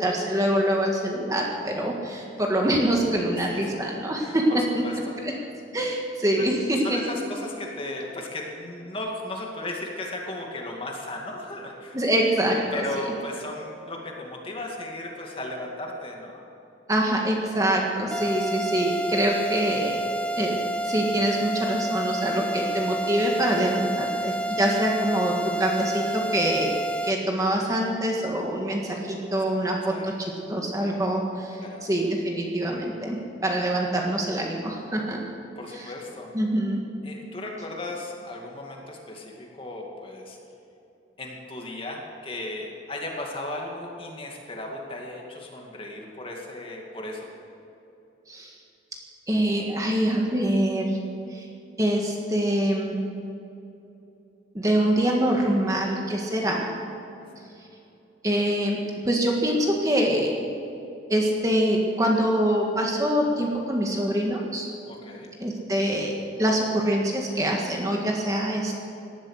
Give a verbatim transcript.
Darse luego, luego el celular, pero por lo menos con una lista, ¿no? Por ¿No supuesto. crees? Pues, son esas Sí. cosas que te pues, que no no se puede decir que sea como que lo más sano, Exacto, pero, pues, sí. son lo que te motiva a seguir, pues, a levantarte, ¿no? Ajá, exacto, sí, sí, sí. Creo que, eh, sí, tienes mucha razón, o sea, lo que te motive para levantarte, ya sea como tu cafecito que que tomabas antes, o un mensajito, una foto chistosa, algo sí, definitivamente, para levantarnos el ánimo. Por supuesto. Ujú. Eh, ¿tú recuerdas algún momento específico, pues, en tu día que haya pasado algo inesperado y te haya hecho sonreír por ese por eso? Eh, ay, a ver, este de un día normal, ¿qué será? Eh, pues, yo pienso que, este, cuando paso tiempo con mis sobrinos, Okey. este, las ocurrencias que hacen, ¿no? Ya sea, es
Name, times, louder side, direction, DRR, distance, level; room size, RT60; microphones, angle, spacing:
voice 1, 0.0-4.4 5.2-5.3 5.7-7.0 11.9-12.8 16.9-20.0 20.4-20.6 20.8-33.2 33.4-35.2 35.7-35.8 36.3-36.8 48.3-48.5 49.3-51.0 51.3-51.4 51.8-53.0 54.5-56.7 58.2-58.8 59.0-60.3 61.1-64.7 65.4-66.1 66.4-68.8, right 1 dB, 20° right, 0 dB, 1.7 m, -25 dB
voice 2, 3.4-3.7 4.2-5.2 6.4-6.5 6.8-12.1 12.7-16.4 29.3-30.2 31.6-31.9 35.6-36.3 37.0-40.4 41.2-47.3 57.4-57.5 64.9-65.3, left 2 dB, 30° left, 0 dB, 2.3 m, -36 dB
sound 1, 18.1-27.1, right 1 dB, 5° left, 0.4 m, -29 dB
18.0 x 12.0 x 6.5 m, 2.8 s
head